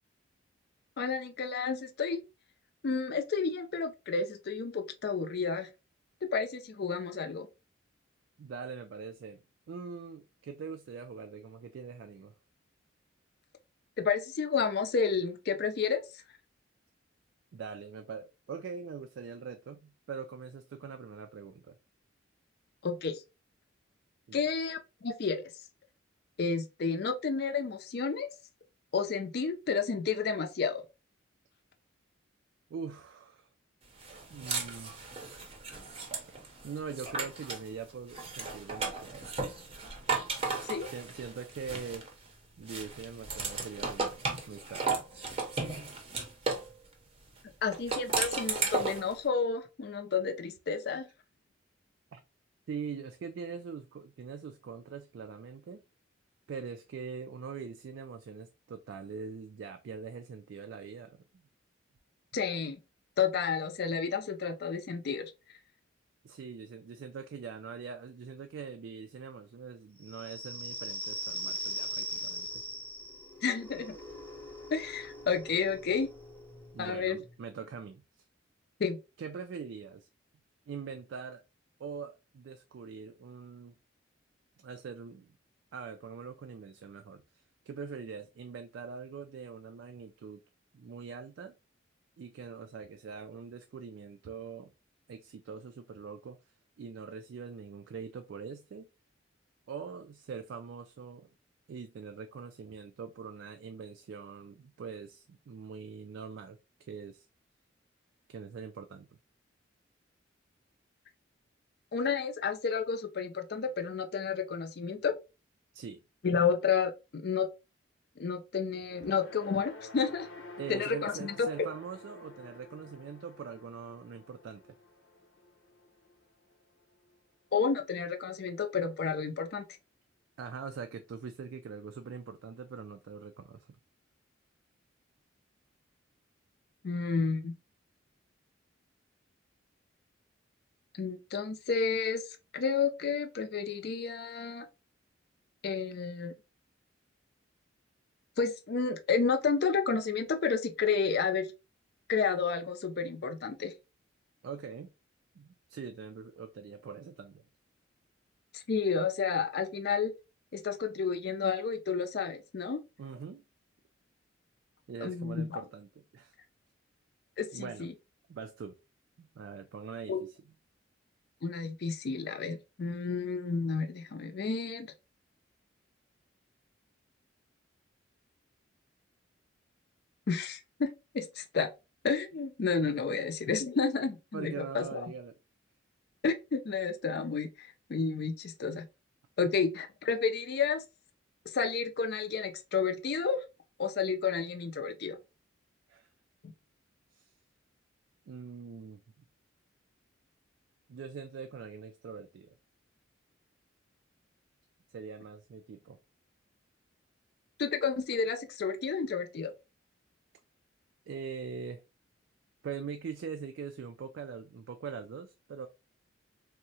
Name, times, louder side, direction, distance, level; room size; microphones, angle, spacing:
voice 1, 1.0-2.2 2.8-5.7 6.2-7.5 14.0-16.0 22.8-23.2 24.3-25.5 26.4-28.3 28.9-30.8 40.6-40.9 47.6-51.0 62.3-62.8 63.2-65.3 73.4-73.9 74.7-76.1 76.8-77.2 78.8-79.0 111.9-115.1 116.2-117.5 118.2-120.3 120.7-121.5 127.5-129.7 136.8-137.5 141.0-142.2 142.5-144.7 145.6-146.3 148.4-151.5 152.1-153.7 158.5-160.1 160.5-162.8 165.0-165.6 167.4-167.9 170.1-170.2 171.4-174.9 180.3-180.9 181.1-181.7 182.0-185.1 186.2-188.9 189.4-190.8 191.5-193.4 193.8-195.2 207.6-209.5, left 5 dB, 55° left, 0.4 m, -31 dB
voice 2, 8.4-9.4 9.7-12.3 17.5-21.7 24.3-24.4 32.7-33.5 34.3-34.9 36.2-39.3 40.9-42.1 42.6-44.9 52.1-52.2 52.7-55.8 56.5-61.4 66.2-72.5 76.7-78.2 79.2-80.1 80.7-81.4 81.8-83.7 84.6-85.3 85.7-87.2 87.7-90.4 90.7-91.5 92.2-94.7 95.1-96.4 96.8-98.9 99.7-101.3 101.7-107.3 108.3-109.2 115.7-116.0 120.6-124.6 130.4-133.7 154.4-154.9 155.4-157.5 163.0-163.4 164.9-165.9 166.1-166.3 167.5-167.9 168.3-168.8 169.2-170.5 184.3-185.4 189.4-189.5 195.9-196.1 197.1-197.3 198.3-199.0 200.9-202.6 204.9-206.0 211.1-211.8 212.6-215.7, right 6 dB, 70° right, 0.3 m, -43 dB
sound 1, 34.0-37.7 38.1-42.3 42.7-46.7 47.7-49.1, right 4 dB, 30° right, 0.6 m, -35 dB
sound 2, 70.0-77.3, equal, 10° left, 0.7 m, -40 dB
sound 3, 118.8-127.2, left 2 dB, 90° left, 0.7 m, -51 dB
3.5 x 2.1 x 2.7 m
head